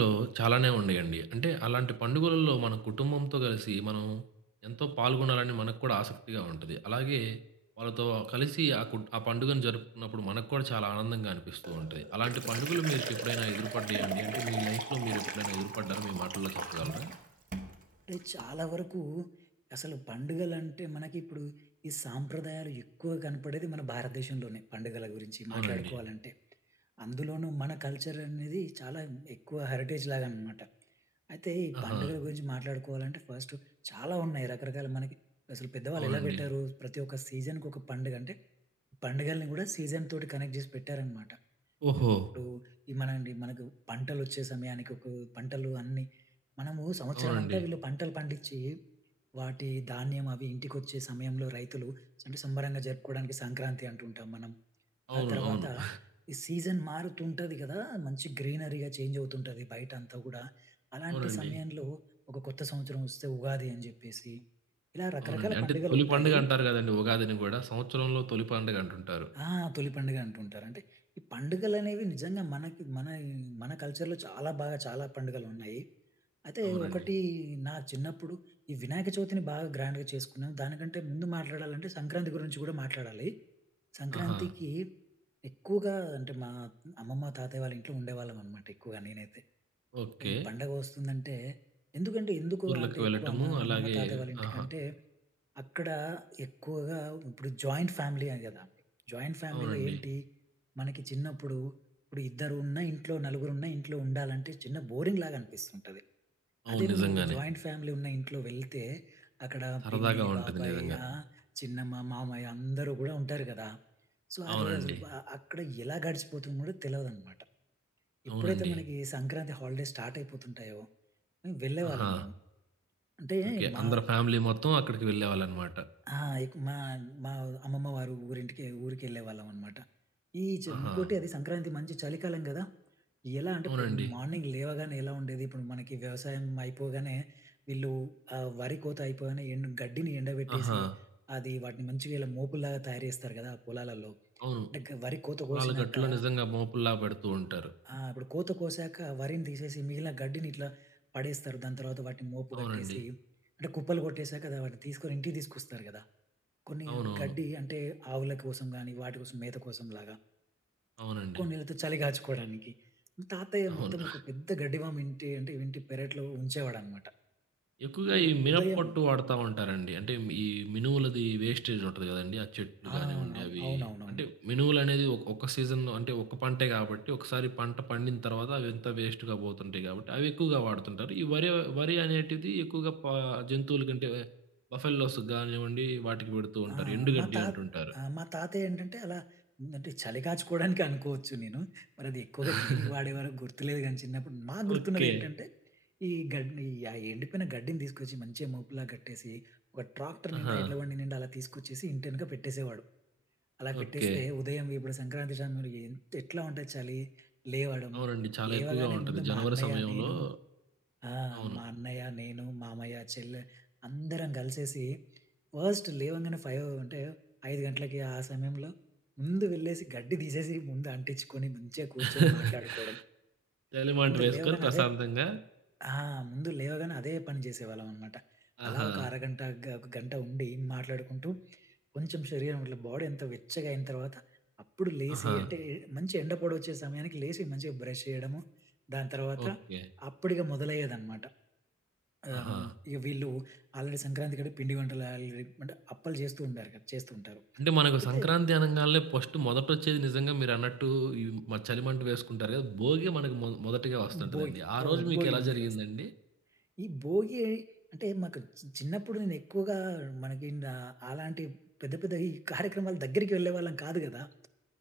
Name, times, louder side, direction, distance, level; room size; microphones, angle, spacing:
voice 1, 0.0-4.3 4.6-7.4 7.8-17.1 25.5-25.9 31.8-32.1 36.0-36.5 41.8-42.3 47.2-47.6 55.1-56.0 61.1-61.6 65.2-69.3 76.6-77.0 84.1-84.5 89.9-90.5 92.7-94.7 99.5-100.0 106.7-107.4 109.8-111.0 114.5-115.0 118.3-118.8 121.8-122.2 123.6-125.9 130.7-131.0 133.7-134.1 140.5-141.0 144.4-144.7 145.5-147.7 152.5-153.0 156.9-157.3 161.0-161.4 163.8-164.2 167.8-184.3 184.7-187.9 192.4-192.9 194.7-195.2 200.3-200.7 203.7-204.2 207.9-210.4 211.3-211.6 222.0-223.0 223.7-225.4 228.6-229.1 235.1-235.5 239.4-239.9 242.3-242.7 247.6-256.1, right 6 dB, 80° right, 0.4 m, -31 dB
Liquid, 11.6-17.2 17.5-17.8 18.1-18.5, right 3 dB, 40° right, 0.8 m, -38 dB
voice 2, 18.1-19.3 19.7-26.3 27.0-30.7 31.3-35.2 35.5-38.4 39.0-41.4 42.0-42.6 42.9-46.1 46.6-48.8 49.3-54.5 55.1-55.9 56.3-62.0 62.3-64.4 64.9-66.5 69.3-71.0 71.3-75.9 76.4-78.4 78.7-83.4 83.9-84.9 85.4-89.4 90.2-91.6 91.9-95.0 95.6-98.7 99.1-100.3 100.8-101.8 102.1-106.0 106.7-111.2 111.6-113.8 114.3-117.3 118.2-120.9 121.4-122.3 123.2-124.0 126.1-129.8 130.3-132.7 133.2-140.9 141.3-144.2 144.7-146.2 147.9-153.2 153.6-156.0 156.7-160.2 161.4-162.7 163.2-167.0 168.1-168.9 172.8-174.2 186.7-187.5 187.9-189.2 189.6-195.5 196.0-202.8 203.6-208.1 208.5-210.3 211.0-215.0 215.5-217.2 217.4-218.7 219.2-223.0 224.0-224.9 225.8-228.2 228.6-234.2 234.8-238.4 238.9-239.6 240.0-241.2 242.2-247.4 248.1-248.3 254.1-255.7 256.8-257.6 257.9-264.3, right 2 dB, 15° right, 0.4 m, -37 dB
10.0 x 8.9 x 6.1 m
head